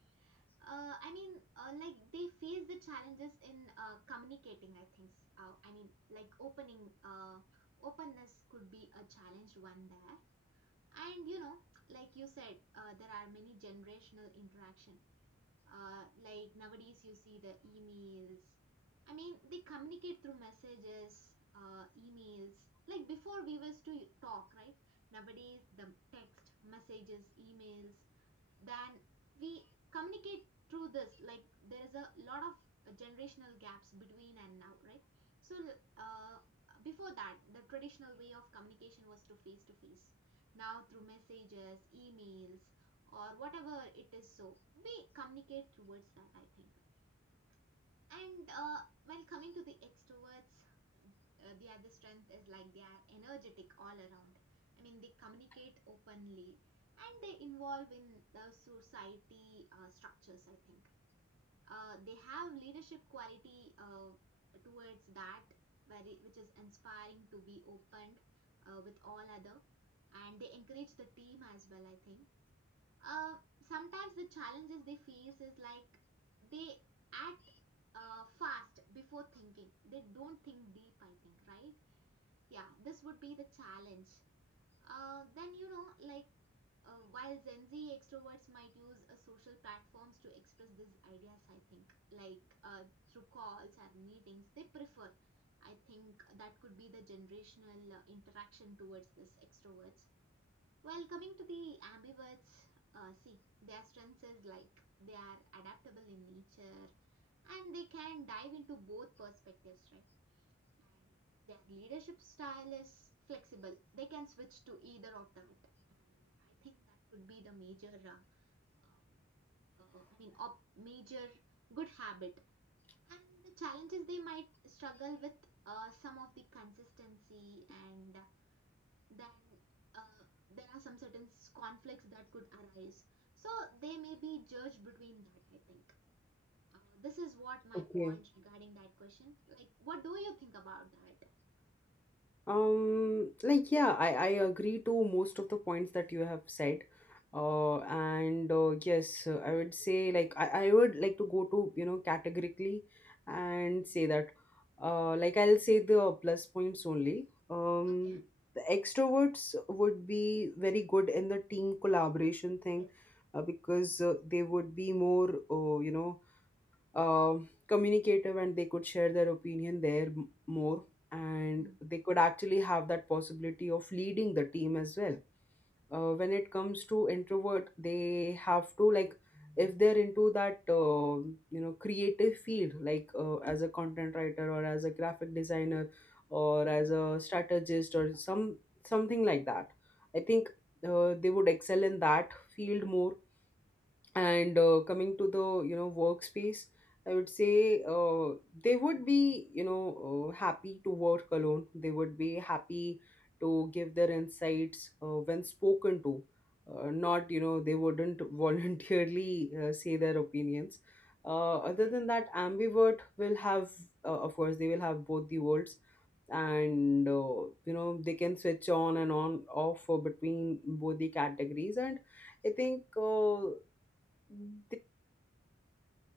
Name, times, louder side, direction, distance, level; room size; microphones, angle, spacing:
voice 1, 0.2-5.1 5.4-10.2 10.9-11.6 11.9-15.0 15.7-18.4 19.1-27.9 28.6-29.0 29.4-29.6 29.9-30.4 30.7-32.6 32.9-35.0 35.4-36.4 36.7-40.0 40.5-42.6 43.1-46.7 48.1-51.1 51.4-54.3 54.8-56.6 57.0-60.8 61.7-64.2 64.6-65.4 65.9-68.2 68.7-69.6 70.1-72.2 73.0-75.8 76.4-76.8 77.1-77.4 77.9-81.7 82.5-84.2 84.8-86.2 86.8-91.8 92.1-95.1 95.6-100.1 100.8-104.7 105.0-106.9 107.4-110.0 110.8-111.1 111.5-115.6 116.0-118.2 118.9-119.0 119.8-121.4 121.7-122.3 123.1-125.3 125.7-128.3 129.1-129.6 129.9-133.0 133.4-135.8 136.7-141.1 153.6-153.9 157.8-158.2 162.8-162.9 171.6-171.8 211.7-211.9, right 4 dB, 85° right, 0.5 m, -50 dB
voice 2, 137.7-138.2 142.5-146.8 147.3-154.3 154.8-157.2 157.5-158.2 158.6-162.8 163.3-166.2 166.9-170.8 171.1-175.2 175.9-179.1 179.6-185.9 186.3-188.6 188.8-189.6 190.1-190.4 190.8-193.1 194.1-196.6 197.1-202.9 203.4-206.2 206.7-210.8 211.2-215.7 216.3-223.6 224.3-224.8, left 1 dB, 10° left, 0.4 m, -32 dB
5.8 x 2.8 x 2.5 m
head